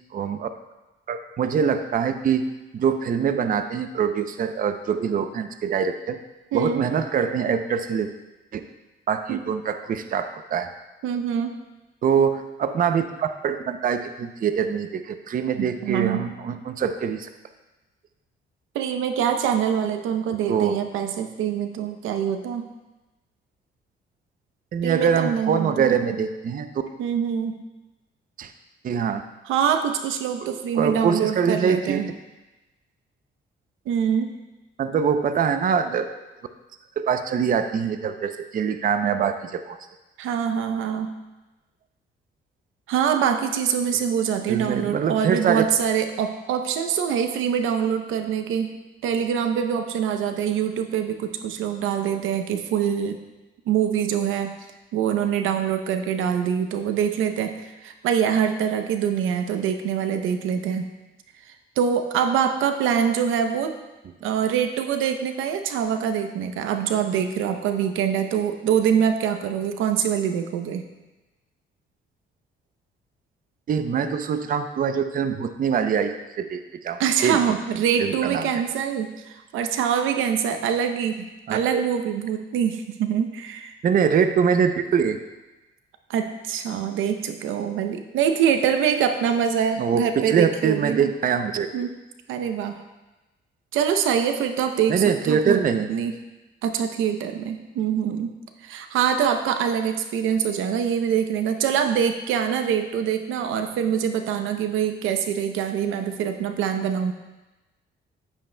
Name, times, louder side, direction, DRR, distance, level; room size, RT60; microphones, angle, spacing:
voice 1, 0.1-0.5 1.1-2.4 2.7-6.2 6.5-8.1 8.5-8.6 9.1-10.7 12.0-17.3 20.5-20.8 24.7-26.7 28.4-28.5 28.8-29.2 30.4-32.0 34.8-36.1 37.0-39.8 44.5-45.6 73.7-77.4 78.0-78.5 81.5-81.8 83.8-85.2 89.8-91.7 94.9-95.9, right 7 dB, 45° right, 9 dB, 0.5 m, -24 dB
voice 2, 6.5-6.9 9.3-9.4 11.0-11.5 15.6-16.2 18.7-22.7 24.8-26.2 27.0-27.6 29.5-32.1 33.9-34.3 40.2-41.1 42.9-48.7 49.0-53.2 53.7-54.5 54.9-60.9 61.8-63.7 64.2-70.8 77.0-83.7 86.1-91.1 91.7-91.9 92.3-92.8 93.7-95.6 95.9-96.1 96.6-98.3 98.6-107.1, right 8 dB, 90° right, 7 dB, 0.7 m, -24 dB
10.0 x 8.8 x 2.2 m, 1.1 s
cardioid pair, 90°, 20 cm